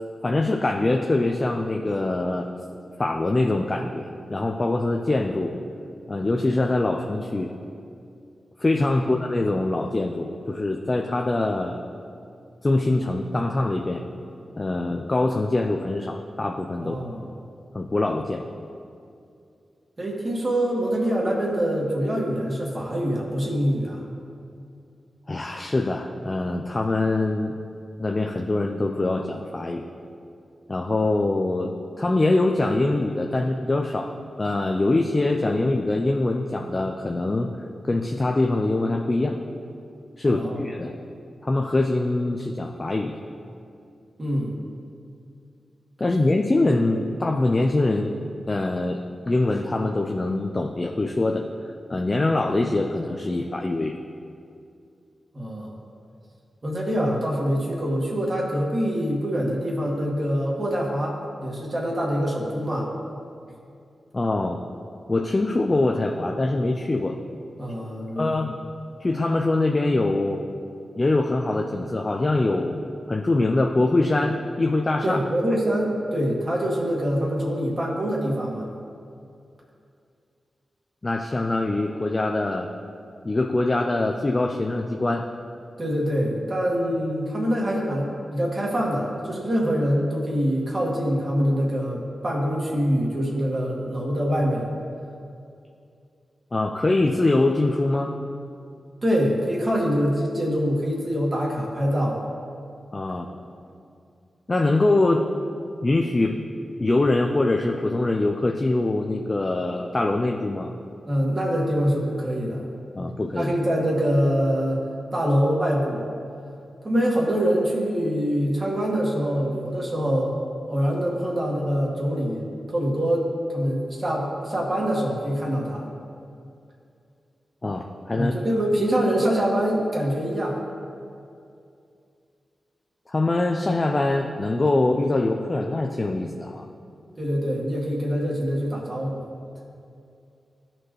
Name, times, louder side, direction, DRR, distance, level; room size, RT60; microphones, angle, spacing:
voice 1, 0.2-2.5 3.0-5.6 6.1-7.5 8.6-11.8 12.6-14.0 14.5-17.0 17.7-18.5 25.3-27.6 28.0-29.9 30.7-34.1 34.4-37.5 37.8-39.4 40.2-40.9 41.4-43.1 46.0-48.1 48.5-51.5 51.9-54.0 64.1-64.6 65.1-67.2 68.2-68.6 69.0-70.4 71.0-72.8 73.1-75.2 81.0-82.7 83.2-85.3 96.5-98.2 102.9-103.3 104.5-105.3 105.8-106.4 106.8-110.7 112.9-113.5 127.6-128.3 133.1-136.7, left 2 dB, 35° left, 3 dB, 0.5 m, -23 dB
voice 2, 16.8-17.2 20.0-24.0 40.2-40.6 44.2-44.6 55.3-55.8 56.6-62.9 67.6-68.4 75.0-78.7 85.8-94.7 99.0-102.2 111.1-112.6 113.3-114.8 115.1-116.0 116.8-120.3 120.7-125.9 128.2-130.6 137.2-139.3, equal, 40° right, -3 dB, 1.9 m, -24 dB
12.5 x 4.5 x 3.2 m, 2.5 s
cardioid pair, 45°, 0 cm